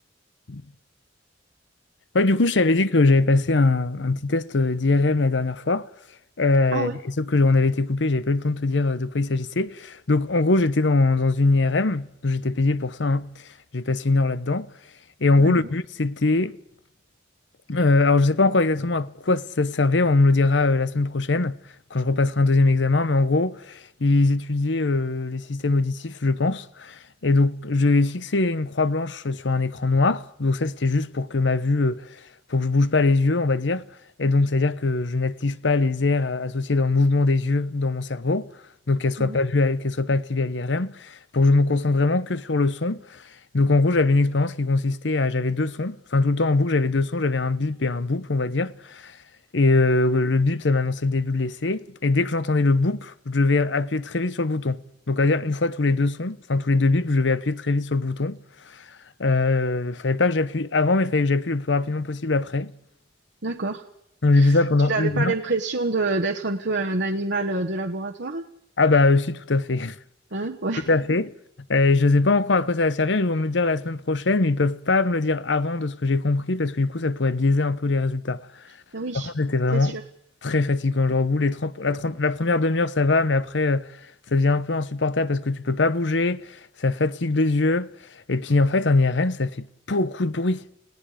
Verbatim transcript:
Ouais, du coup, je t'avais dit que j'avais passé un, un petit test d'I R M la dernière fois. Ah Euh, ouais. et sauf que on avait été coupé, j'avais pas eu le temps de te dire de quoi il s'agissait. Donc, en gros, j'étais dans, dans une I R M. J'étais payé pour ça, hein. J'ai passé une heure là-dedans. Et en gros, le Mhm. but, c'était. Euh, alors, je sais pas encore exactement à quoi ça servait. On me le dira euh, la semaine prochaine, quand je repasserai un deuxième examen. Mais en gros, ils étudiaient euh, les systèmes auditifs, je pense. Et donc, je vais fixer une croix blanche sur un écran noir. Donc, ça, c'était juste pour que ma vue, euh, pour que je bouge pas les yeux, on va dire. Et donc, c'est-à-dire que je n'active pas les aires euh, associées dans le mouvement des yeux dans mon cerveau. Donc, qu'elles soient pas Mhm. vues, à- qu'elles soient pas activées à l'I R M. Pour que je me concentre vraiment que sur le son. Donc en gros, j'avais une expérience qui consistait à, j'avais deux sons, enfin tout le temps en boucle, j'avais deux sons, j'avais un bip et un boop, on va dire. Et euh, le bip, ça m'annonçait le début de l'essai. Et dès que j'entendais le boop, je devais appuyer très vite sur le bouton. Donc à dire une fois tous les deux sons, enfin tous les deux bips, je devais appuyer très vite sur le bouton. Euh, Il fallait pas que j'appuie avant, mais il fallait que j'appuie le plus rapidement possible après. D'accord. Donc j'ai fait ça Tu pendant n'avais une pas heure. l'impression de- d'être un peu un animal de laboratoire? Ah bah aussi, tout à fait. Hein? Ouais. Tout à fait. Euh, je ne sais pas encore à quoi ça va servir, ils vont me le dire la semaine prochaine, mais ils peuvent pas me le dire avant de ce que j'ai compris, parce que du coup, ça pourrait biaiser un peu les résultats. Ah Par contre, oui, c'était c'est vraiment sûr. très fatigant. Genre, au bout, les trente la, trente la première demi-heure, ça va, mais après, euh, ça devient un peu insupportable parce que tu peux pas bouger, ça fatigue les yeux. Et puis, en fait, un I R M, ça fait beaucoup de bruit.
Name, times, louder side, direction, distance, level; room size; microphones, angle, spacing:
voice 1, 2.1-5.9 6.4-13.5 13.7-14.7 15.2-16.6 17.7-21.6 21.9-32.2 32.5-33.8 34.2-38.5 38.9-43.2 43.5-49.2 49.5-54.8 55.1-58.4 58.7-58.9 59.2-62.7 64.2-65.3 68.8-70.0 70.9-71.3 71.7-78.6 79.1-80.0 80.4-83.9 84.3-90.6, left 3 dB, 75° left, 0.9 m, -22 dB
voice 2, 63.4-63.8 64.4-68.5 70.3-70.9 78.9-79.3 79.7-80.0, right 3 dB, 70° right, 1.4 m, -27 dB
30.0 x 18.0 x 5.1 m
head